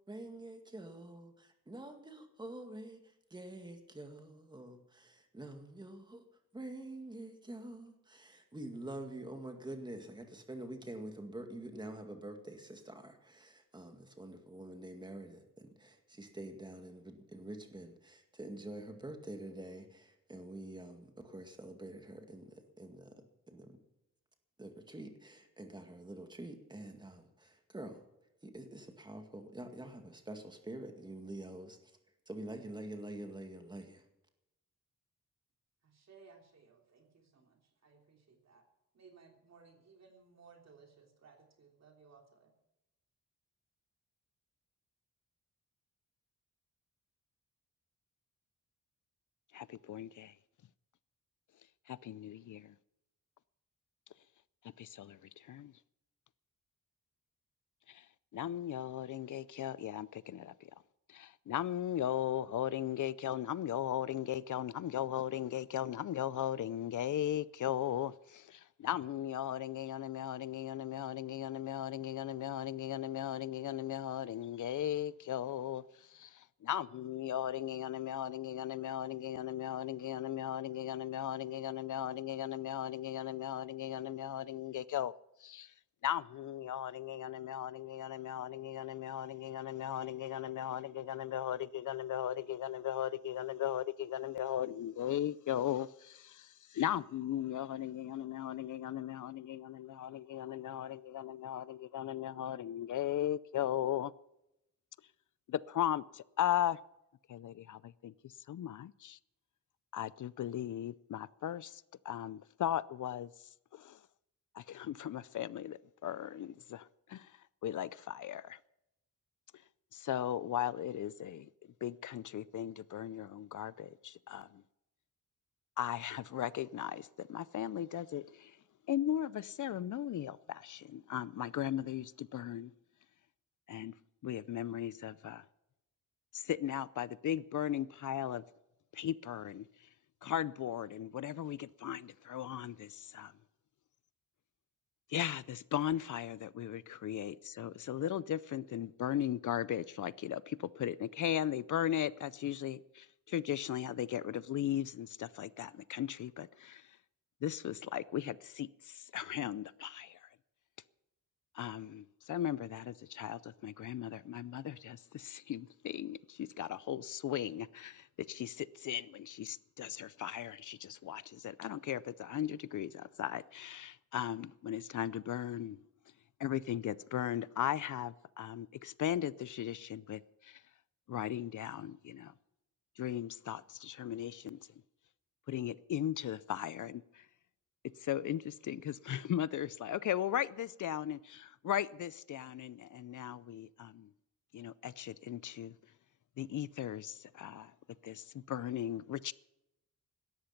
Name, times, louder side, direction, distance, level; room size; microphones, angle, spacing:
voice 1, 0.1-6.2 6.5-23.2 23.5-23.8 24.6-28.0 28.4-31.9 32.3-34.0, right 1 dB, 15° right, 2.0 m, -47 dB
voice 2, 35.8-38.6 38.9-42.5, right 5 dB, 50° right, 3.4 m, -61 dB
voice 3, 49.5-50.3 51.9-52.7 54.8-55.7 57.9-58.1 58.3-60.7 61.1-85.1 85.4-85.7 86.0-104.1 105.5-106.8 107.3-109.2 109.9-114.0 114.5-118.6 119.9-121.5 121.8-124.6 125.8-128.6 128.9-132.7 133.7-134.0 134.2-135.4 136.3-138.4 138.9-139.9 140.2-143.3 145.1-157.0 157.4-160.3 161.5-175.8 176.4-180.6 181.1-182.3 183.0-184.6 185.5-187.3 188.0-194.1 194.5-195.8 196.4-197.7 198.0-199.3, left 11 dB, 65° left, 0.5 m, -37 dB
17.5 x 13.0 x 5.8 m
wide cardioid pair, 175°, 33 cm